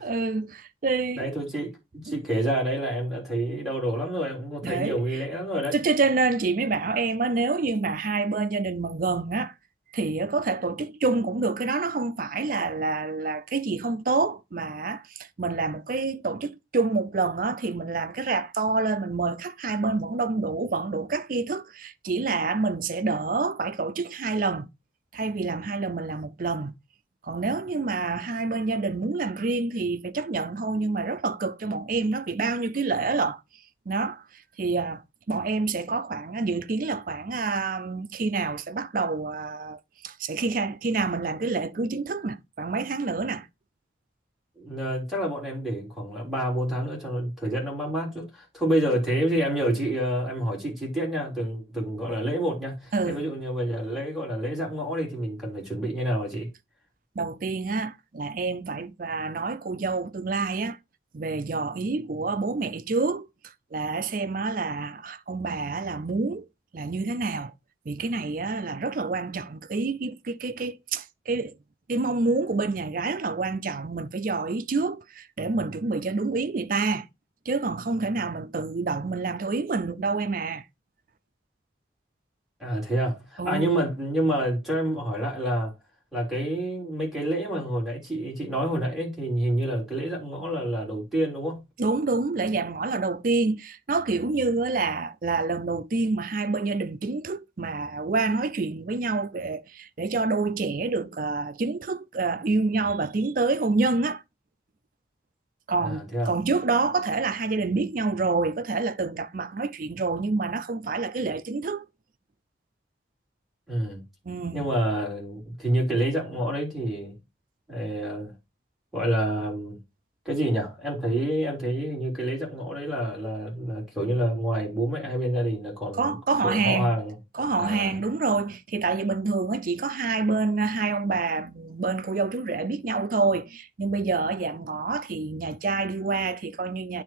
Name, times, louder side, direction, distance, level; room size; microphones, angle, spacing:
voice 1, 0.0-1.3 2.1-2.2 4.6-5.1 5.7-9.5 9.9-24.7 25.1-26.7 27.2-33.4 33.9-34.2 34.6-35.0 35.3-43.5 52.9-53.2 57.2-60.8 61.1-63.3 63.7-66.5 66.7-67.5 67.9-71.5 71.9-77.1 77.5-80.6 83.4-83.7 91.8-104.2 105.7-111.9 114.3-114.7 126.0-126.9 127.3-137.0, right 3 dB, 45° right, 0.4 m, -27 dB
voice 2, 1.1-5.8 44.6-56.5 82.6-85.7 86.1-91.6 105.8-106.3 113.7-114.0 114.5-117.2 117.7-118.3 118.9-119.8 120.3-126.2 126.4-127.2 127.6-128.0, right 1 dB, ahead, 3.4 m, -28 dB
9.3 x 3.4 x 4.5 m
head